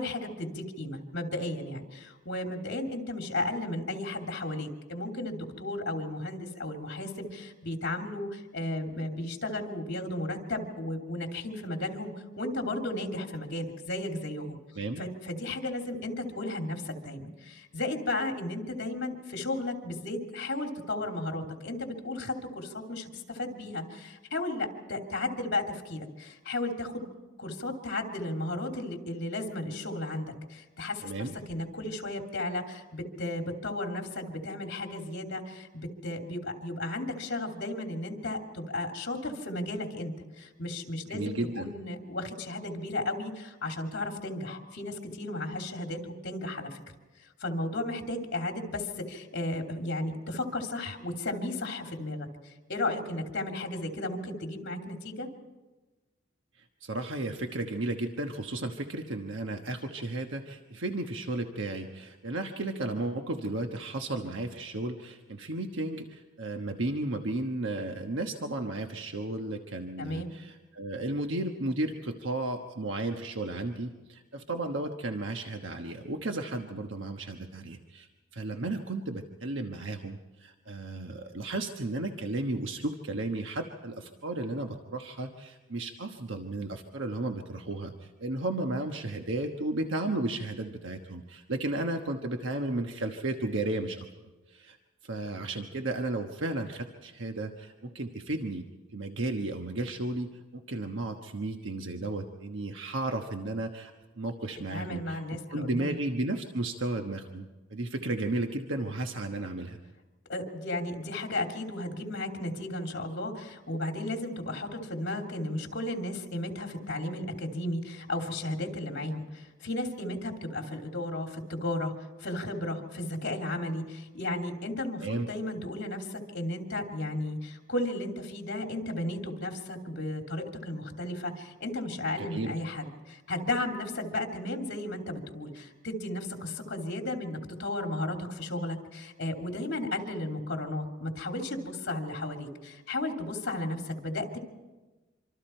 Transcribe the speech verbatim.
حاجة بتدّيك قيمة مبدئيًا يعني، ومبدئيًا أنت مش أقل من أي حد حواليك، ممكن الدكتور أو المهندس أو المحاسب بيتعاملوا آآ ب بيشتغلوا وبياخدوا مرتب و وناجحين في مجالهم، وأنت برضه ناجح في مجالك زيك زيهم، ف تمام. فدي حاجة لازم أنت تقولها لنفسك دايمًا، زائد بقى إن أنت دايمًا في شغلك بالذات حاول تطوّر مهاراتك، أنت بتقول خدت كورسات مش هتستفاد بيها، حاول لأ ت تعدّل بقى تفكيرك، حاول تاخد كورسات تعدّل المهارات اللي اللي لازمة للشغل عندك، تحسّس تمام. نَفْسك إنّك كل شوية بتعلى، بت بتطوّر نَفْسك، بتعمل حاجة زيادة، بت بيبقى يبقى عندك شغف دايمًا إن أنت تبقى شاطر في مجالك أنت، مش مش جميل لازم جدًا. تكون واخد شهادة كبيرة أوي عشان تعرف تنجح، في ناس كتير معهاش شهادات وبتنجح على فكرة، فالموضوع محتاج إعادة بس آآ يعني تفكّر صح وتسمّيه صح في دماغك، إيه رأيك إنّك تعمل حاجة زي كده ممكن تجيب معاك نتيجة؟ بصراحة هي فكرة جميلة جدًا، خصوصًا فكرة إن أنا آخُد شهادة تفيدني في الشغل بتاعي، لإن أنا هاحكي لك على موقف دلوقتي حصل معايا في الشغل. كان في meeting آآ ما بيني وما بين آه، ناس طبعًا معايا في الشغل. كان آآ تمام، المدير مدير قطاع معيّن في الشغل عندي، فطبعًا دوّة كان معاه شهادة عالية، وكذا حد برضه معاهم شهادات عالية. فلمّا أنا كنت باتكلّم معاهم آآ لاحظت إن أنا كلامي وأسلوب كلامي حتى الأفكار اللي أنا باطرحها مش أفضل من الأفكار اللي هُم بيطرحوها، لإن هُم معاهم شهادات وبيتعاملوا بالشهادات بتاعتهم، لكن أنا كنت باتعامل من خلفية تجارية مش أكتر. فعشان كده أنا لو فعلًا خدت شهادة ممكن تفيدني في مجالي أو مجال شغلي، ممكن لمّا أقعد في meeting زي دوّة تاني هاعرف إن أنا أتناقش معاهم، تتعامل مع الناس اللي وتكون دماغي قدّامك. بنفس مستوى دماغهم، فدي فكرة جميلة جدًا وهاسعى إن أنا أعملها. آآ يعني دي حاجة أكيد وهتجيب معاك نتيجة إن شاء الله، وبعدين لازم تبقى حاطط في دماغك إن مش كل الناس قيمتها في التعليم الأكاديمي أو في الشهادات اللي معاهم، في ناس قيمتها بتبقى في الإدارة، في التجارة، في الخبرة، في الذكاء العملي، يعني أنت المفروض تمام. دايمًا تقول لنفسك إن أنت يعني كل اللي أنت فيه ده أنت بنيته بنفسك بطريقتك المختلفة، أنت مش أقل من جميل. أي حد، هتدعّم نفسك بقى تمام زي ما أنت بتقول، تدّي لنفسك الثقة زيادة بإنك تطوّر مهاراتك في شغلك. آآ ودايمًا قلِّل المقارنات، ما تحاولش تبُص على اللي حواليك، حاول تبُص على نَفْسك، بدأت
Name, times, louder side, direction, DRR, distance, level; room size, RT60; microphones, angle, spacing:
voice 1, 0.0-14.6 15.0-27.0 27.4-46.8 47.4-55.3 70.0-70.3 104.7-105.9 110.3-121.9 122.2-144.4, left 2 dB, 55° left, 3 dB, 2.9 m, -34 dB
voice 2, 14.7-15.1 31.0-31.4 41.1-41.7 56.8-78.1 78.3-94.0 94.5-94.8 95.0-98.6 98.9-105.2 105.5-109.8 125.0-125.3 132.2-132.6, right 2 dB, 70° right, 4 dB, 1.2 m, -34 dB
25.5 x 25.5 x 4.5 m, 1.2 s
head